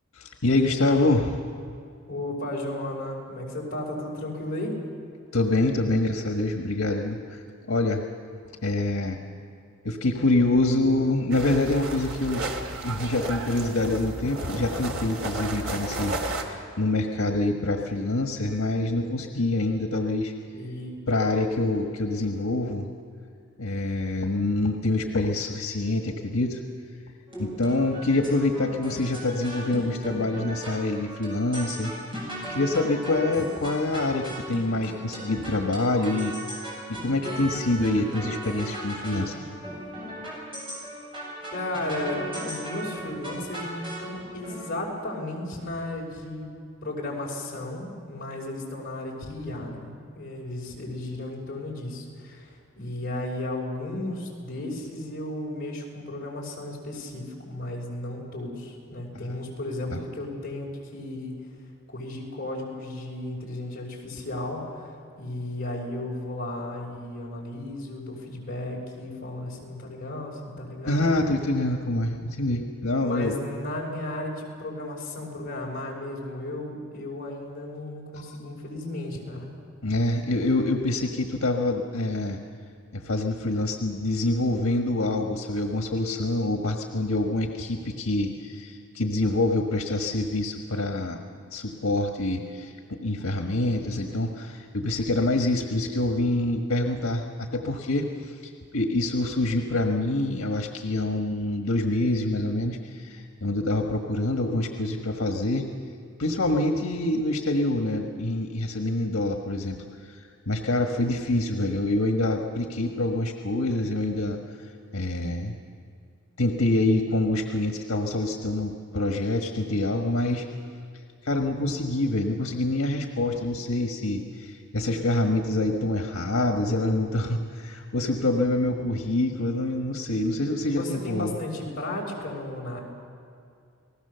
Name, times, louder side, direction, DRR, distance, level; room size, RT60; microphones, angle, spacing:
voice 1, 0.1-1.4 5.3-7.4 7.7-8.0 8.6-9.2 9.8-12.5 12.8-20.3 21.1-22.9 23.6-26.6 27.4-31.9 32.2-39.4 70.8-73.4 78.1-78.4 79.8-82.4 82.9-91.2 91.5-105.7 106.2-109.8 110.1-115.5 116.4-120.5 121.2-131.4, left 2 dB, 85° left, 4 dB, 1.4 m, -26 dB
voice 2, 2.1-4.8 20.5-21.0 41.5-46.5 46.8-61.3 61.9-71.2 73.0-79.5 130.7-132.8, left 1 dB, 45° left, -2 dB, 5.4 m, -34 dB
sound 1, 11.3-16.4, right 2 dB, 70° right, 2.6 m, -33 dB
sound 2, 27.3-44.8, right 1 dB, 25° right, 7.0 m, -37 dB
29.0 x 19.5 x 6.9 m, 2.3 s
head